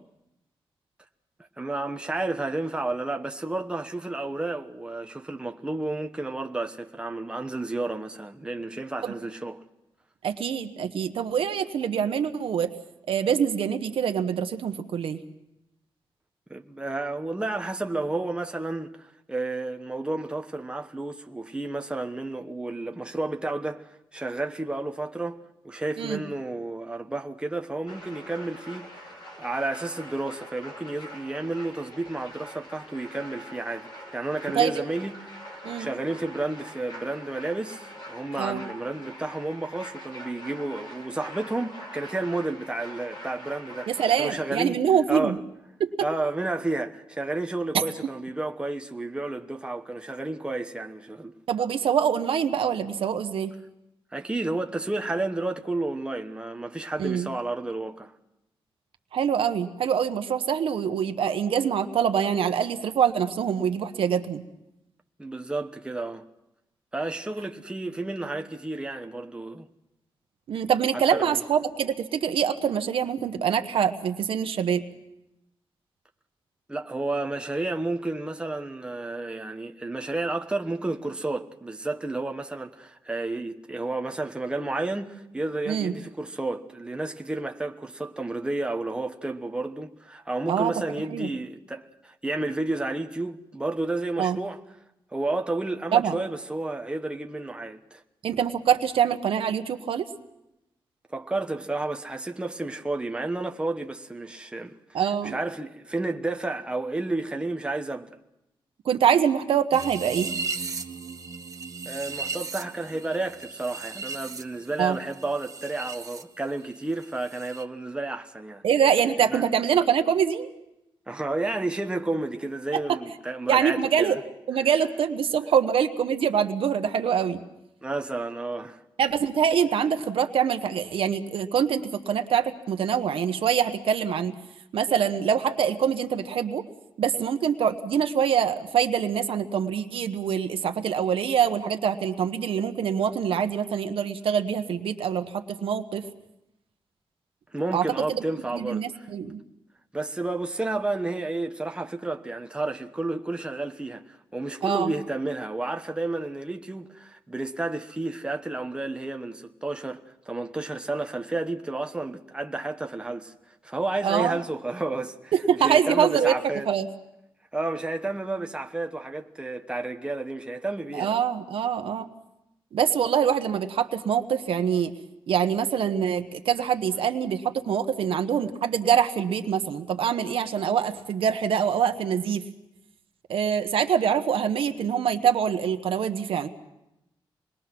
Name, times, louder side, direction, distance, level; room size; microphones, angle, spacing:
voice 1, 1.6-9.6 16.5-18.9 19.3-25.4 25.6-35.3 35.8-43.9 44.2-44.8 45.1-45.4 46.0-51.3 54.1-58.1 65.2-66.2 66.9-69.7 70.9-71.4 76.7-94.6 95.1-98.0 101.1-108.2 111.8-118.6 119.2-119.4 121.1-124.2 127.8-128.8 147.5-149.1 149.9-163.3 163.6-165.3 165.6-166.7 167.5-171.1, right 2 dB, 10° right, 1.2 m, -31 dB
voice 2, 10.2-12.7 13.1-15.2 26.0-26.2 34.5-34.8 35.6-35.9 38.4-38.6 43.9-45.4 45.8-45.9 51.5-53.5 57.0-57.3 59.1-64.4 70.5-74.8 85.7-85.9 90.5-90.7 91.1-91.3 94.2-94.4 95.9-96.2 98.2-100.1 104.9-105.4 108.8-110.3 114.8-115.0 118.6-120.5 122.7-123.0 123.5-124.1 124.5-127.4 129.0-134.3 134.7-136.6 137.0-146.0 147.7-148.2 148.5-149.4 154.6-154.9 164.0-164.4 165.3-166.3 166.6-166.9 170.9-172.1 172.7-174.9 175.3-182.4 183.3-186.5, right 8 dB, 90° right, 1.3 m, -24 dB
sound 1, 27.9-44.4, equal, 55° left, 3.9 m, -43 dB
sound 2, 109.7-116.2 116.5-117.6, right 4 dB, 35° right, 1.1 m, -36 dB
26.5 x 21.0 x 6.1 m
wide cardioid pair, 130°, 9 cm